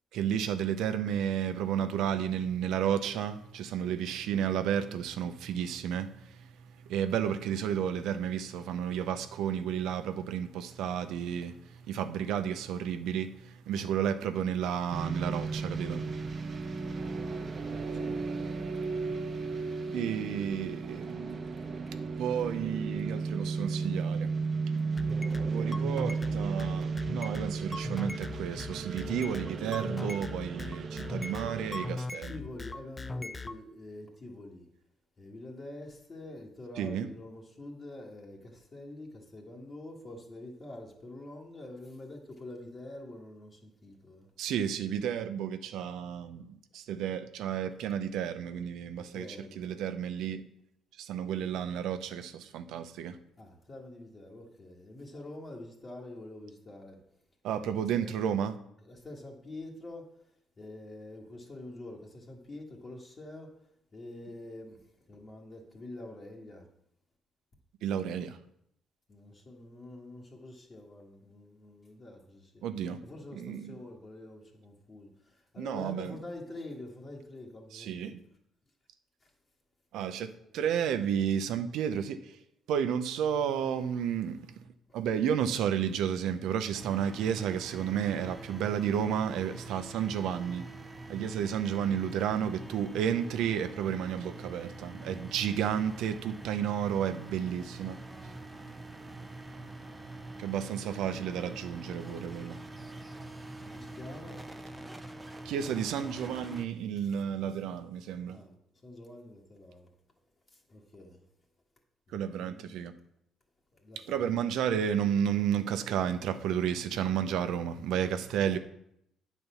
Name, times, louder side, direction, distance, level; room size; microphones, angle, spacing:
voice 1, 0.1-6.5 6.9-16.0 16.3-16.4 19.9-21.4 22.2-24.3 25.5-32.4 36.8-37.1 44.4-49.3 49.6-50.4 51.0-53.2 57.4-58.6 67.8-68.4 72.6-73.0 73.3-73.8 75.6-76.2 77.7-78.2 79.9-82.4 82.7-84.4 84.9-90.7 91.1-98.3 98.7-98.8 100.4-102.6 103.5-103.7 105.4-108.4 112.1-112.9 114.1-118.6, right 8 dB, 80° right, 0.7 m, -32 dB
sound 1, 14.9-31.9, right 4 dB, 45° right, 1.0 m, -34 dB
voice 2, 21.6-21.9 31.6-31.7 32.3-34.7 35.2-44.3 48.9-49.7 51.3-51.8 53.4-57.0 57.5-58.1 58.8-60.3 60.6-63.5 63.9-64.8 65.1-66.7 69.1-72.7 73.0-78.2 79.2-79.3 84.9-85.0 99.5-99.8 103.7-104.5 107.0-107.2 108.3-108.6 108.8-109.9 110.5-111.2 112.1-112.7 113.7-114.4 118.0-118.1 118.4-118.6, left 2 dB, 40° left, 1.7 m, -46 dB
sound 2, 25.0-33.5, left 3 dB, 20° left, 0.4 m, -39 dB
sound 3, 86.7-106.7, right 2 dB, 15° right, 0.7 m, -45 dB
8.9 x 4.2 x 6.9 m
cardioid pair, 85°, 0 cm